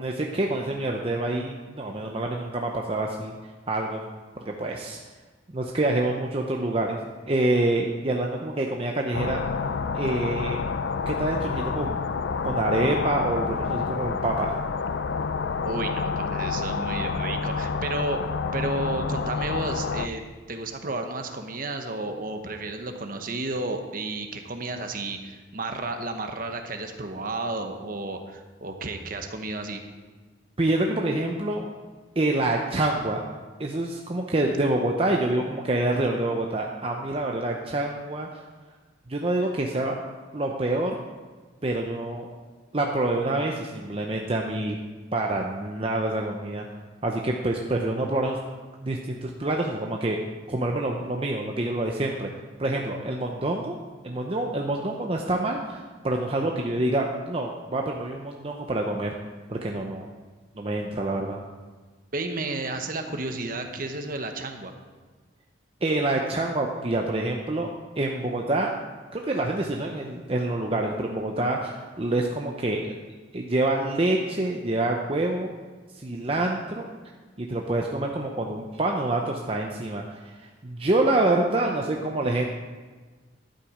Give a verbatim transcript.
No sé qué con ese miedo tema ahí. No, menos mal a mí nunca me ha pasado así algo, porque pues no es que viajemos muchos otros lugares. Eh, y hablando como que de comida callejera, eh, ¿qué tal el choquito con, con arepa o por ejemplo, así como con papa? Uy, no, parece eso muy rico. Pero, pero contame vos, eh, ¿te gusta probar nuevas comidas o, o prefieres lo conocido? ¿Y qué comidas así, más ra- la más rara que hayas probado o, o qué, qué has comido así? Pienso que, por ejemplo, eh, la changua, eso es como que de Bogotá y yo digo como que hay alrededor de Bogotá. A mí la verdad la changua, yo no digo que sea lo peor, pero yo la probé una vez y simplemente a mí para nada esa comida. Así que pues prefiero no probar los distintos platos, sino como que comerme lo, lo mío, lo que yo lo haré siempre. Por ejemplo, el mondongo, el mondongo, el mondongo no está mal, pero no es algo que yo diga, no, voy a preparar un mondongo para comer, porque no, no, no me entra la verdad. Ve y me hace la curiosidad, ¿qué es eso de la changua? Eh, la changua, ya por ejemplo, en Bogotá, creo que la gente se en, en, en los lugares, pero en Bogotá es como que lleva leche, lleva huevo, cilantro y te lo puedes comer como con un pan o una tostada encima. Yo la verdad no sé cómo le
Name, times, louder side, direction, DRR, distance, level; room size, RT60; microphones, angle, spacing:
voice 1, 0.0-3.3 3.7-4.0 4.4-5.0 5.5-7.0 7.3-9.4 9.9-10.6 11.1-12.0 12.4-14.6 30.6-31.7 32.2-33.2 33.6-38.4 39.1-40.0 40.3-41.0 41.6-42.3 42.7-44.8 45.1-46.6 47.0-48.4 48.8-50.2 50.5-52.3 52.6-53.8 54.0-59.1 59.5-60.1 60.6-61.4 65.8-68.7 69.1-72.9 73.3-75.5 76.0-76.9 77.4-82.6, right 2 dB, 30° right, 1 dB, 0.7 m, -26 dB
sound 1, 9.1-20.1, left 5 dB, 70° left, 0.5 m, -28 dB
voice 2, 15.6-18.2 18.5-20.2 20.5-29.8 62.1-64.7, right 2 dB, 45° right, 5 dB, 1.0 m, -32 dB
11.5 x 8.3 x 5.0 m, 1.4 s
head